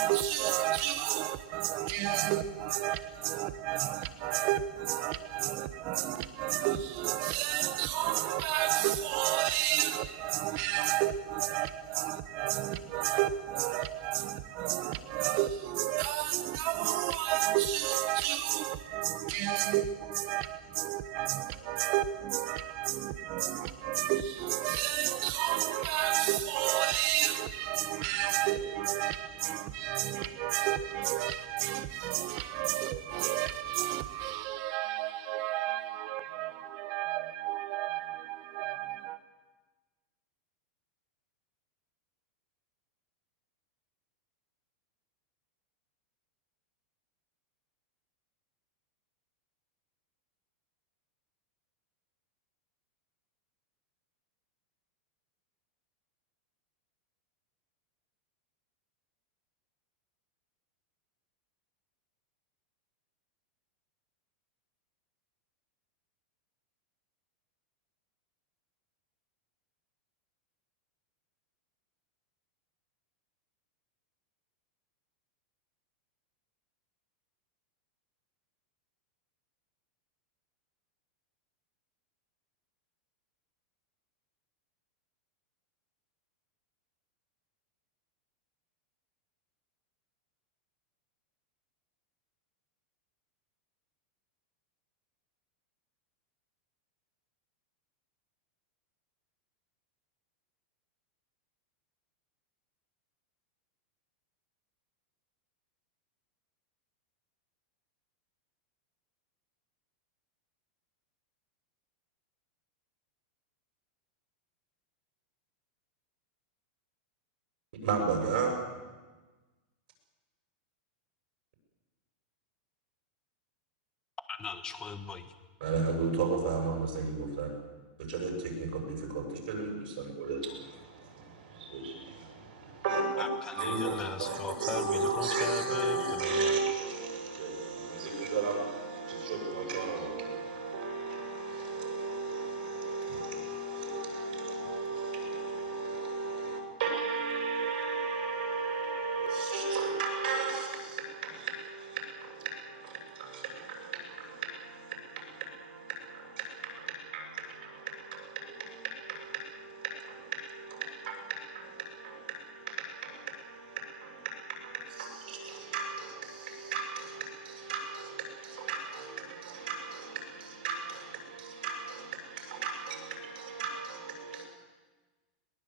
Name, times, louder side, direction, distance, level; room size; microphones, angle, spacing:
voice 1, 0.0-39.2, right 15 dB, 40° right, 1.3 m, -31 dB
voice 2, 117.8-118.6 125.6-127.6 128.0-174.4, right 4 dB, 75° right, 7.3 m, -35 dB
voice 3, 124.3-125.3 133.2-136.5, left 5 dB, 15° left, 1.4 m, -39 dB
22.0 x 20.0 x 8.1 m
supercardioid pair, 160°, 5 cm